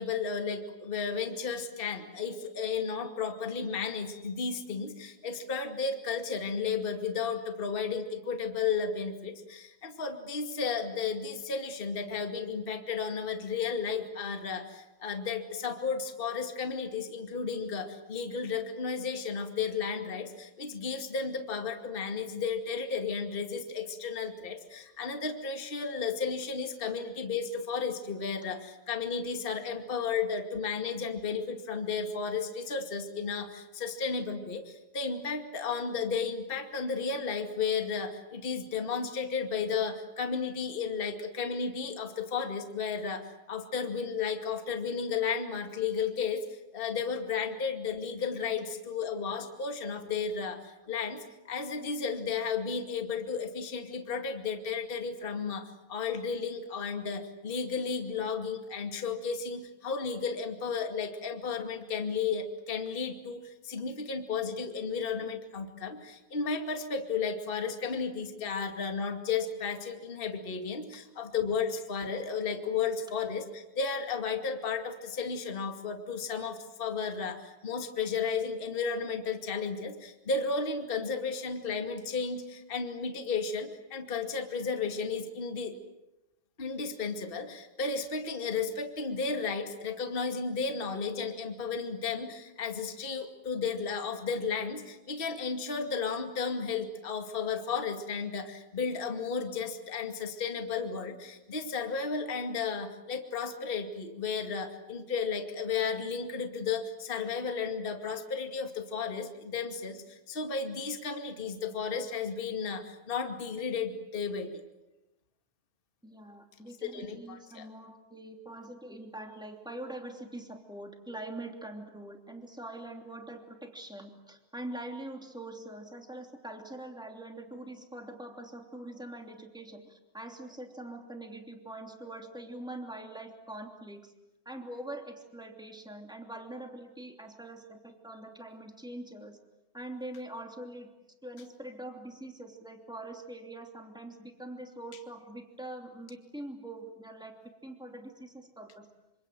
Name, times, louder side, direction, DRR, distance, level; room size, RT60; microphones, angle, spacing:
voice 1, 0.0-85.7 86.6-114.6 116.8-117.7, left 5 dB, 40° left, 4 dB, 0.7 m, -33 dB
voice 2, 116.0-134.1 134.4-139.4 139.7-140.9 141.2-148.9, right 1 dB, ahead, 3 dB, 1.8 m, -44 dB
26.5 x 26.0 x 7.7 m, 0.99 s
omnidirectional pair, 5.0 m